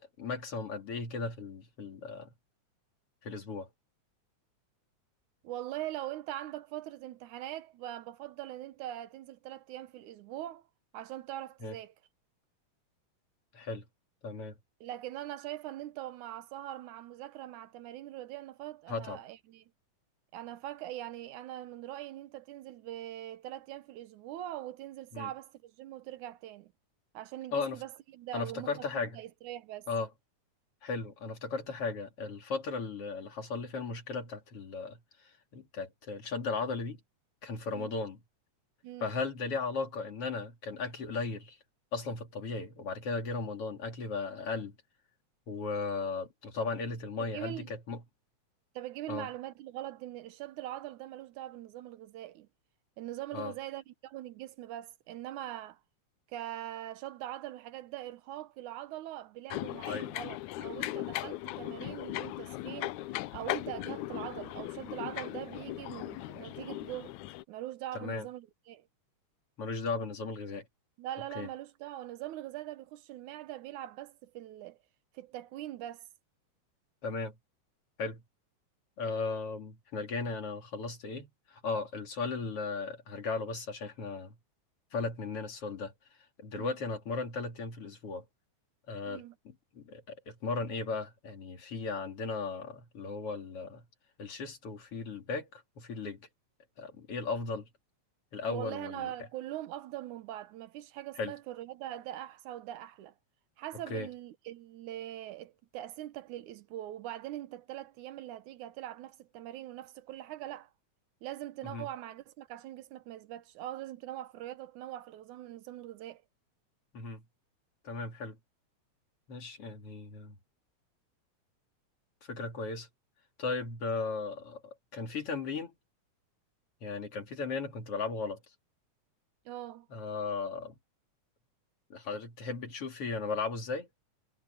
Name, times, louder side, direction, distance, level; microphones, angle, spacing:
voice 1, 0.2-2.3 3.2-3.7 11.6-11.8 13.5-13.9 14.2-14.6 18.9-19.2 25.1-25.3 27.5-27.8 28.3-29.2 29.9-30.1 30.8-37.0 37.4-38.2 39.0-41.6 41.9-44.8 45.5-48.0 49.1-49.3 53.3-53.5 59.9-60.1 67.9-68.3 69.6-70.7 71.4-71.5 77.0-77.4 78.0-78.2 79.0-81.3 81.6-84.4 84.9-85.9 86.4-88.3 88.9-93.8 94.2-96.3 96.8-97.7 98.3-99.1 101.2-101.3 103.9-104.1 111.6-111.9 116.9-117.2 117.8-118.4 119.3-120.4 122.2-122.9 123.4-124.6 124.9-125.7 126.8-128.4 129.9-130.7 131.9-133.9, left 4 dB, 50° left, 3.5 m, -36 dB
voice 2, 5.4-10.6 10.9-11.9 14.8-19.7 20.3-26.7 27.1-29.9 37.7-38.0 38.8-39.1 47.2-47.7 48.8-52.5 53.0-55.8 56.3-63.0 63.3-67.2 67.5-68.9 71.0-74.8 75.1-76.1 86.5-86.8 89.1-89.4 98.5-103.1 103.6-110.7 111.2-116.2 129.5-129.9, right 13 dB, 80° right, 2.4 m, -42 dB
sound 1, 59.5-67.4, left 16 dB, 80° left, 2.0 m, -38 dB
omnidirectional pair, 3.4 m